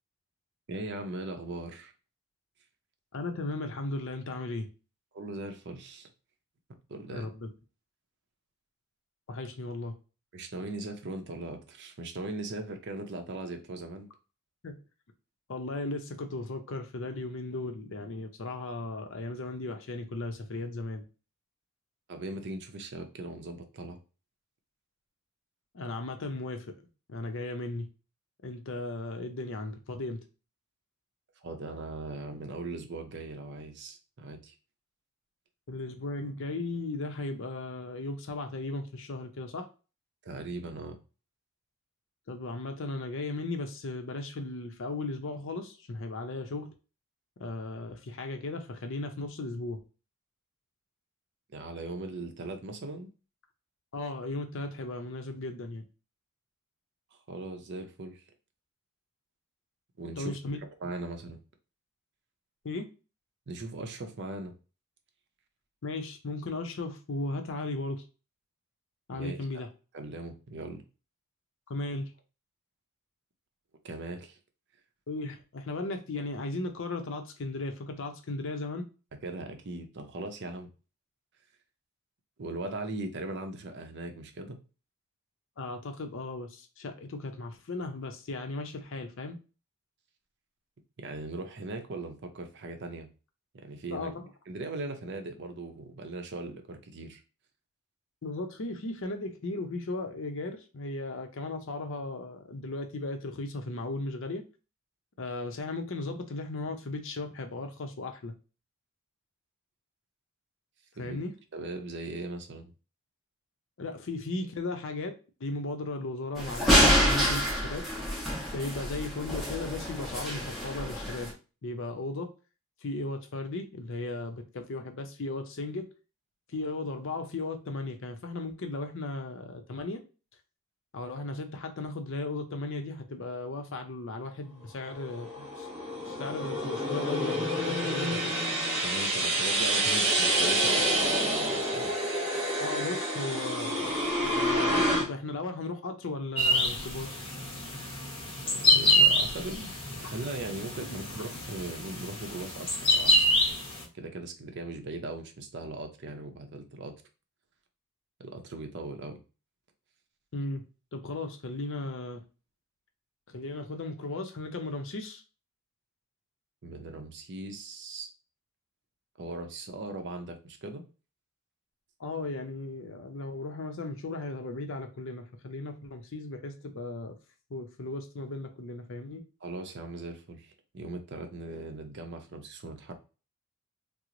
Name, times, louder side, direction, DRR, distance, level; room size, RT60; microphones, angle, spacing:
voice 1, 0.7-1.9 5.1-6.1 6.9-7.3 10.3-14.1 22.1-24.0 31.4-34.5 40.2-41.0 51.5-53.1 57.3-58.2 60.0-60.4 60.8-61.4 63.5-64.5 69.1-69.4 69.9-70.8 73.8-74.4 79.2-80.7 82.4-84.6 91.0-93.1 93.5-94.1 94.5-97.2 111.0-111.2 111.5-112.7 138.8-141.9 148.4-149.7 150.0-153.3 153.9-156.9 158.2-159.2 166.6-168.1 169.2-170.8 179.4-182.9, right 2 dB, 50° right, 6 dB, 0.5 m, -39 dB
voice 2, 3.1-4.7 7.1-7.5 9.3-9.9 14.6-14.8 15.5-21.0 25.7-26.7 27.1-27.9 28.4-30.2 35.7-39.7 42.3-46.7 47.4-49.8 53.9-55.8 60.2-60.6 62.6-62.9 65.8-68.0 69.1-69.7 71.7-72.1 75.1-78.9 85.6-89.4 93.9-94.3 98.2-104.4 105.2-108.3 111.0-111.3 113.8-115.1 115.4-117.8 118.5-121.3 121.6-122.3 122.8-125.8 126.5-130.0 130.9-135.7 136.1-138.2 142.6-147.2 150.9-151.1 160.3-160.6 160.9-162.2 163.3-165.2 172.0-177.2 177.5-179.2, left 2 dB, 55° left, 6 dB, 0.6 m, -36 dB
sound 1, 116.4-121.3, equal, ahead, 0.8 m, -27 dB
sound 2, 134.9-145.0, right 1 dB, 30° right, 1.2 m, -28 dB
sound 3, 146.4-153.8, equal, 25° left, 0.9 m, -26 dB
3.0 x 2.0 x 3.7 m, 0.32 s
head